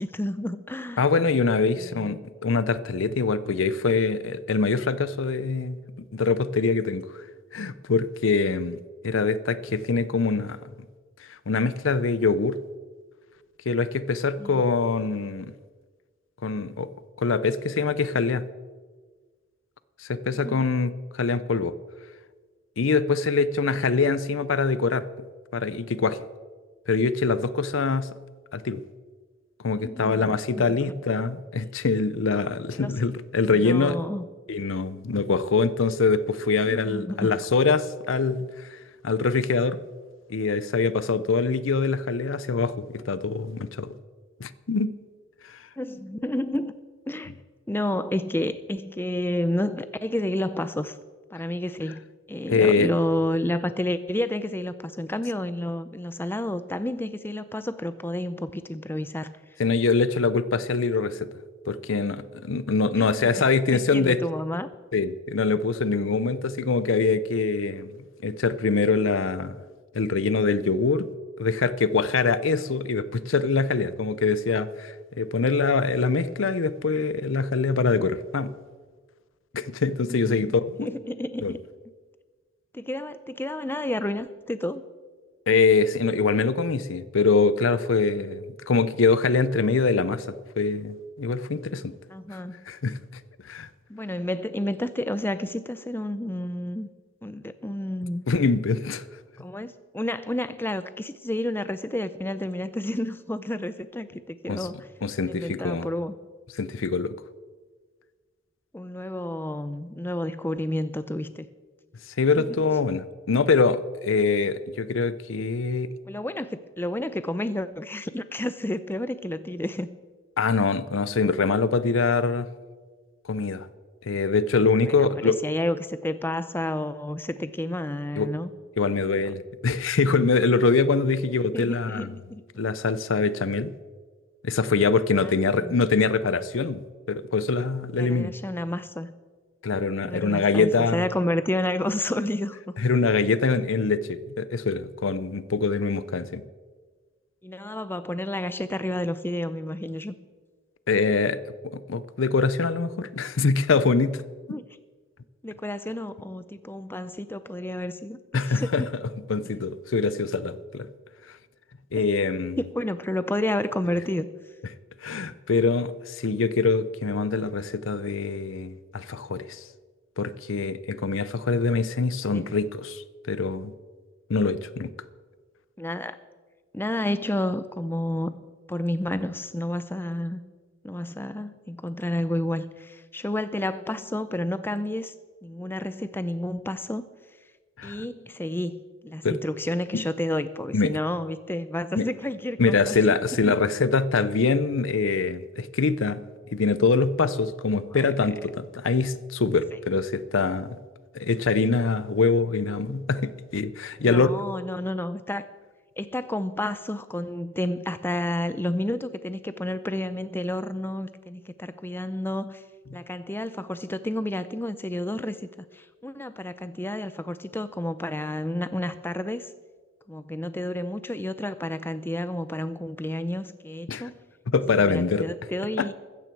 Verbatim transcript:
y todo. Ah, bueno, y una vez hice un- una tartaleta igual, pues y ahí fue el el mayor fracaso de, de repostería que tengo. Porque era de estas que tiene como una, una mezcla de yogur que lo hay que espesar Mm. con, con, o- con la pez que se llama que es jalea. Se espesa Mm. con jalea en polvo. Y después se le echa una jalea encima para decorar para, y que cuaje. Pero yo eché las dos cosas al tiro. Como que estaba la masita lista, eché la- No, s- el, el relleno no. y no, no cuajó. Entonces después fui a ver al- a las horas al, al refrigerador y ahí se había pasado todo el líquido de la jalea hacia abajo y estaba todo manchado. No, es que, es que no- hay que seguir los pasos. Para mí que sí. Eh, lo, Eh, lo- la pastelería tiene que seguir los pasos. En cambio, en lo, en lo salado también tienes que seguir los pasos, pero podés un poquito improvisar. si no, yo le echo la culpa hacia el libro receta, porque no, no, no hacía esa ¿De distinción quién? ¿De tu de... mamá? Sí, no le puso en ningún momento así como que había que echar primero la, el relleno del yogur, dejar que cuajara eso y después echarle la jalea. Como que decía, eh, poner la, la mezcla y después la jalea para decorar. Vamos. Entonces yo seguí todo como... bueno. Te quedaba, te quedaba nada y arruinaste todo. Eh, sí, no, igual me lo comí, sí, pero claro, fue como que quedó jalea entre medio de la masa. Fue, igual fue interesante. Ajá. Bueno, invent- inventaste, o sea, quisiste hacer un, un, un- Un invento. ¿cómo es? Una, una, claro, que quisiste seguir una receta y al final terminaste haciendo otra receta que te Un, quedó un una científico, inventada por vos. un científico loco. Un nuevo, un nuevo descubrimiento tuviste. Sí, pero estuvo bueno. No, pero eh, yo creo que... Lo bueno es que, lo bueno es que comés lo que, lo que haces, peor es que lo tires. Ah, no, no soy re malo para tirar comida. Eh, de hecho, lo Bueno, único... pero si lo- hay algo que se te pasa o se te quema, igual, ¿no? igual me duele. Igual me- el otro día cuando dije que boté la, la salsa bechamel, esa fue ya porque no tenía, re- no Ah, tenía reparación, pero por eso la, la claro, era eliminé. ya una masa, Claro, era una, no era era una una salsa, se había galleta, convertido en algo sólido. era una galleta en, en leche. e- Eso era, con un poco de nuez moscada encima. Y no daba para poner la galleta arriba de los fideos, me imagino yo. Eh, o- o decoración a lo mejor, se queda bonito. Decoración o, o tipo un pancito podría haber sido. Un pancito, si hubiera sido salado, claro. Eh, Bueno, pero lo podría haber convertido. pero sí, yo quiero que me mande la receta de alfajores, porque he comido alfajores de maicena y son Sí. ricos, pero no lo he hecho nunca. Nada, nada hecho como por mis manos. No vas a, no vas a encontrar algo igual. Yo igual te la paso, pero no cambies ninguna receta, ningún paso y seguí las Pero instrucciones que yo te doy, porque si me, no, viste, vas a hacer me- cualquier mira, cosa. si la, si la receta está bien eh, escrita y tiene todos los pasos, como espera tanto, Bueno, tanto, ahí es súper, sí. pero si está hecha harina, huevo y nada más, y, y al horno, No, no, no, no. Está, está con pasos, con tem- hasta los minutos que tenés que poner previamente el horno, que tenés que estar cuidando, la cantidad de alfajorcitos. Tengo, mira, tengo en serio dos recetas. Una para cantidad de alfajorcitos como para una- unas tardes, como que no te dure mucho, y otra para cantidad como para un cumpleaños que he hecho. Así que para mira, te, vender. te doy.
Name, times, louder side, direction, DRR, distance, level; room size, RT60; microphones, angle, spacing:
voice 1, 0.0-1.0 1.8-2.2 14.4-14.6 20.4-20.7 29.8-30.2 30.6-30.9 32.8-33.0 33.5-34.3 36.7-37.3 45.8-46.7 47.1-47.3 47.7-51.0 51.3-52.0 52.3-59.3 62.9-63.3 63.7-64.7 80.1-80.5 80.8-81.6 82.7-84.8 92.1-92.6 93.9-96.9 97.2-98.3 99.4-104.9 105.2-106.1 108.7-111.5 112.4-112.5 116.1-119.9 124.9-125.0 125.2-128.5 129.1-129.3 131.5-132.4 135.2-135.8 138.0-139.1 140.0-142.8 147.4-150.1 154.5-154.6 155.4-158.9 162.0-162.1 162.6-164.3 172.2-172.5 175.8-176.2 176.7-178.4 178.7-180.4 180.8-185.1 185.4-187.1 187.8-188.8 189.0-193.0 193.5-193.6 197.9-198.1 204.0-205.4 206.0-212.6 212.9-215.5 215.7-219.5 220.1-224.1 224.8-225.9, left 1 dB, 10° left, 13 dB, 0.5 m, -30 dB
voice 2, 1.0-5.8 6.1-7.2 7.5-8.8 9.0-10.6 11.5-12.6 13.7-15.5 16.4-16.9 17.2-18.4 20.0-21.7 22.8-25.0 25.5-26.2 26.9-28.1 28.5-28.8 29.6-34.0 34.5-38.8 39.0-39.8 40.3-43.9 44.4-44.9 45.5-45.6 52.5-52.9 59.6-61.3 61.7-64.2 64.9-67.9 68.2-69.6 69.9-71.1 71.4-78.5 79.5-80.9 81.4-81.5 85.5-90.3 90.6-91.9 92.7-93.0 93.4-93.7 98.3-99.0 104.5-104.7 105.0-105.9 106.6-107.1 112.2-115.9 120.4-122.5 123.3-123.7 124.0-125.3 128.2-128.3 128.8-132.2 132.6-133.7 134.4-138.3 139.6-141.1 142.8-146.4 150.9-151.4 151.6-154.2 158.3-158.8 159.3-160.9 161.9-162.6 165.0-169.6 170.2-173.7 174.3-174.9 187.8-188.0 189.2-189.4 190.7-190.9 192.0-192.1 192.6-196.2 196.5-200.8 201.1-204.3 223.9-224.0 224.5-225.3 225.8-225.9, left 4 dB, 85° left, 16 dB, 0.6 m, -24 dB
15.5 x 13.5 x 4.6 m, 1.5 s
head